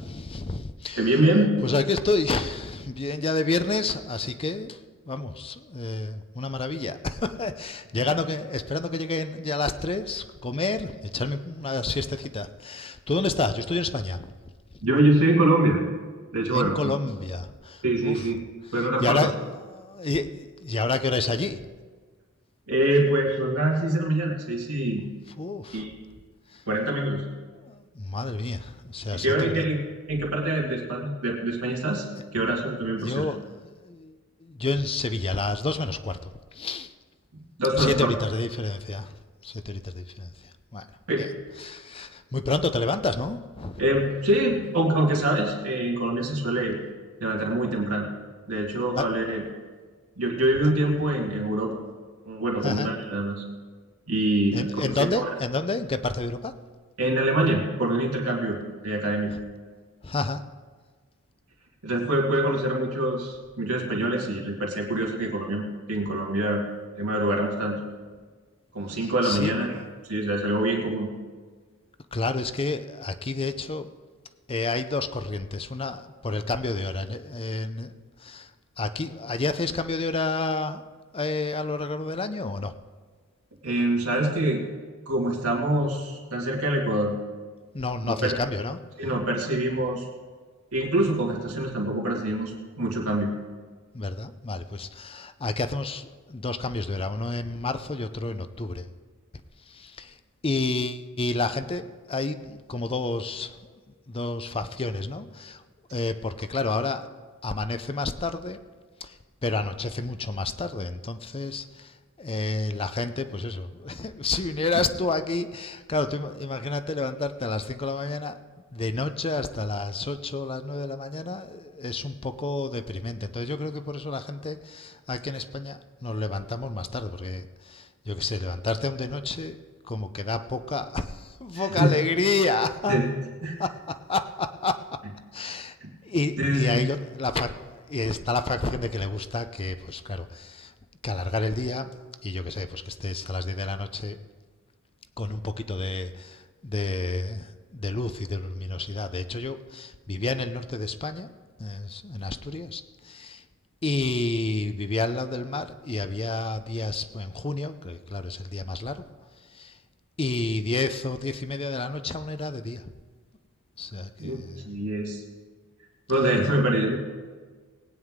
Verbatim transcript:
Bien, bien. Pues aquí estoy, bien ya de viernes, así que, vamos, eh, una maravilla. Llegando que, esperando que lleguen ya a las tres, comer, echarme una siestecita. ¿Tú dónde estás? Yo estoy en España. Yo, yo estoy en Colombia. De hecho, en bueno, Colombia. Sí, sí, Uf. sí. Bueno, ¿Y, ahora, y, ¿Y ahora qué hora es allí? Eh, pues son las seis de la mañana, seis y, y cuarenta minutos. Madre mía. O sea, ¿Qué hora, en, ¿En qué parte de España, de, de España estás? ¿Qué horas son? Yo, yo en Sevilla, las dos menos cuarto. Dos Siete horitas de diferencia. Siete horitas de diferencia. Bueno. Sí. Muy pronto te levantas, ¿no? Eh, sí, aunque, aunque sabes, eh, en Colombia se suele levantar muy temprano. De hecho, ah. vale, yo, yo viví un tiempo en, en Europa. Bueno, además. Y ¿En, ¿en dónde? Ahora. ¿En dónde? ¿En qué parte de Europa? En Alemania, por un intercambio de académico. Ajá. Entonces pude, pude conocer a muchos, muchos españoles y me parecía curioso que en Colombia, que en Colombia madrugáramos tanto. Como cinco de la sí. mañana. Sí, o sea, es algo bien común. Claro, es que aquí de hecho eh, hay dos corrientes. Una por el cambio de hora. En, aquí, ¿allí hacéis cambio de hora eh, a lo largo del año o no? Eh, Sabes que como estamos tan cerca del Ecuador... No, no hacéis cambio, ¿no? Sí, no percibimos, incluso con estaciones tampoco percibimos mucho cambio. ¿Verdad? Vale, pues aquí hacemos dos cambios de hora, uno en marzo y otro en octubre. Y, y la gente, hay como dos, dos facciones, ¿no? Eh, porque claro, ahora amanece más tarde, pero anochece mucho más tarde, entonces... Eh, la gente, pues eso, si vinieras tú aquí, claro, tú imagínate levantarte a las cinco de la mañana, de noche hasta las ocho o las nueve de la mañana, es un poco deprimente. Entonces yo creo que por eso la gente aquí en España nos levantamos más tarde, porque yo qué sé, levantarte aún de noche como que da poca, poca alegría. y, y ahí la, y está la facción de que le gusta que, pues claro, que alargar el día y yo qué sé, pues que estés a las diez de la noche con un poquito de, de, de luz y de luminosidad. De hecho, yo vivía en el norte de España, en Asturias, y vivía al lado del mar y había días en junio, que claro es el día más largo, y diez o diez y media de la noche aún era de día. O sea que... Sí, es... Bueno, de hecho me parece...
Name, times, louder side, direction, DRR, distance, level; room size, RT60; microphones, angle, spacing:
voice 1, 0.0-1.2 1.6-4.8 5.1-14.3 16.5-18.3 19.0-21.6 25.4-25.8 26.5-26.6 27.6-29.6 33.0-34.1 34.4-36.2 36.5-36.9 37.8-39.1 39.4-40.9 41.2-41.3 41.6-43.8 48.9-49.1 50.6-50.7 52.6-52.9 54.5-56.5 59.3-59.4 60.0-60.4 68.9-69.6 72.1-73.9 74.5-77.9 78.2-78.5 78.8-80.8 81.1-82.7 87.7-88.8 93.9-98.9 99.7-100.2 100.4-103.6 104.1-105.6 105.9-107.1 107.4-108.6 109.0-118.4 118.7-129.6 129.9-133.0 133.6-135.0 135.3-135.7 136.0-140.7 141.0-141.9 142.2-144.2 145.2-151.3 151.6-153.4 153.8-159.0 159.5-159.8 160.2-162.8 163.8-164.7, left 3 dB, 25° left, 11 dB, 0.5 m, -29 dB
voice 2, 1.0-1.5 14.8-15.8 16.3-16.9 17.8-18.4 18.7-19.2 22.7-25.0 25.7-25.9 26.7-27.2 29.1-29.8 30.1-32.0 32.3-33.2 37.6-38.1 41.1-41.2 43.8-46.8 47.2-48.1 48.5-49.4 50.2-51.8 52.3-53.4 54.1-55.3 57.0-58.6 58.8-59.3 61.8-66.6 67.0-67.8 68.7-69.8 70.1-71.1 83.6-84.6 85.1-87.1 88.0-88.3 89.0-90.1 90.7-93.3 131.5-131.9 132.9-133.1 133.4-133.6 135.8-135.9 136.4-136.8 164.2-165.2 166.1-167.0, right 1 dB, 85° right, -2 dB, 2.3 m, -25 dB
19.0 x 9.3 x 3.6 m, 1.5 s
head